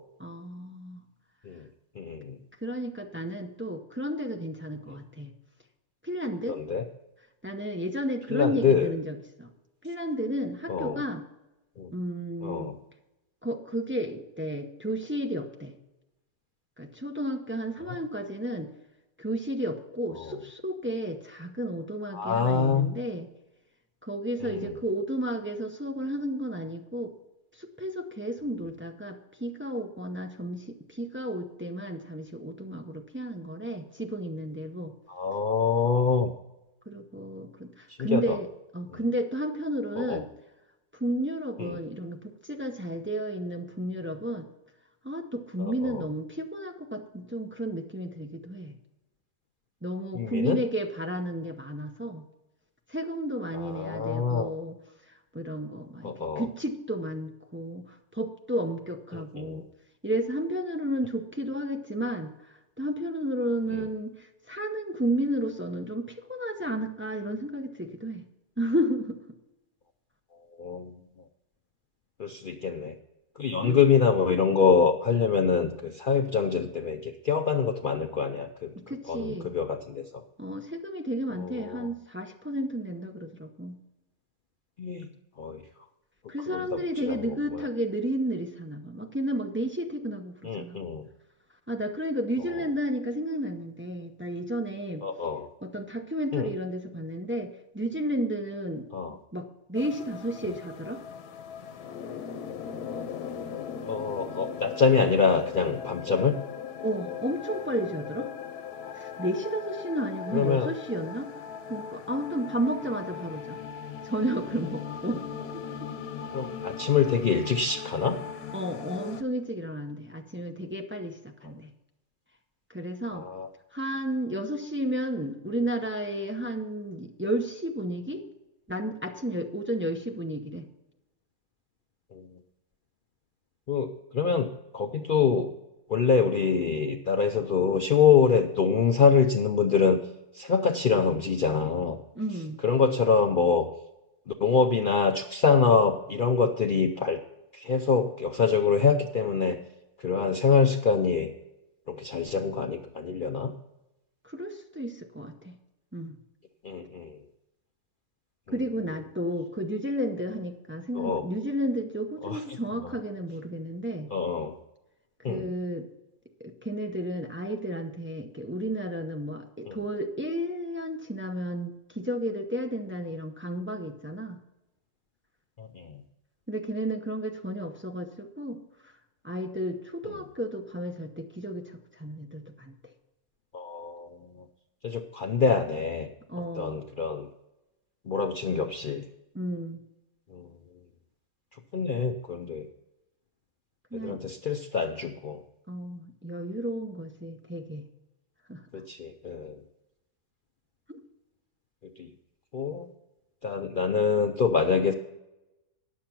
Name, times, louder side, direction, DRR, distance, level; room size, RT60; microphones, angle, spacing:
voice 1, 0.2-1.0 2.6-5.3 6.0-6.6 7.4-9.5 9.8-11.2 11.9-12.7 13.4-15.7 16.8-18.7 19.2-23.3 24.0-27.1 27.6-34.9 36.9-38.5 38.7-40.3 41.0-44.5 45.0-48.7 49.8-52.2 52.9-54.7 55.3-59.7 60.0-68.3 68.6-69.2 73.6-73.8 78.8-79.5 80.4-83.8 86.3-90.8 91.7-95.0 95.6-98.9 99.3-101.0 106.8-108.3 108.9-111.3 111.7-113.6 114.0-115.2 115.5-115.6 118.5-121.7 122.7-123.2 123.7-128.2 128.7-130.7 142.1-142.6 154.2-155.6 155.9-156.2 158.5-164.1 165.3-165.9 166.4-174.4 176.5-178.9 179.2-182.7 186.3-186.8 189.3-189.8 193.9-194.2 195.7-197.8 198.5-198.8 200.9-201.0, right 1 dB, 15° right, 2 dB, 0.4 m, -32 dB
voice 2, 2.0-2.4 6.5-6.8 8.3-8.9 10.7-11.0 11.8-11.9 12.4-12.8 22.1-22.9 24.4-24.7 35.1-36.3 38.0-38.4 38.9-39.0 40.0-40.2 41.6-41.8 45.6-46.0 50.1-50.6 53.5-54.5 56.0-56.5 59.1-59.6 63.7-63.8 70.6-71.0 72.2-72.9 73.4-78.7 79.1-80.1 81.3-81.9 84.8-85.1 85.4-85.6 86.5-86.8 87.1-87.6 90.4-91.1 95.0-95.5 96.3-96.5 98.9-99.2 103.8-106.4 110.3-110.7 116.3-118.2 123.1-123.5 132.1-132.3 133.7-135.5 135.9-140.0 140.3-142.0 142.6-143.7 144.3-147.2 147.5-149.6 150.0-151.3 151.9-153.5 156.6-157.2 160.9-161.3 162.2-162.4 164.1-164.6 165.2-165.5 169.7-169.8 175.6-176.0 180.0-180.1 183.5-184.2 184.8-186.1 186.5-187.3 188.1-189.1 190.3-190.4 191.7-192.7 193.9-195.4 198.7-199.6 202.0-202.1 202.5-202.9 203.4-204.9, left 6 dB, 70° left, 5 dB, 0.4 m, -25 dB
sound 1, 99.7-119.2, left 7 dB, 90° left, 1.3 m, -39 dB
10.0 x 7.3 x 5.9 m, 0.95 s
omnidirectional pair, 1.6 m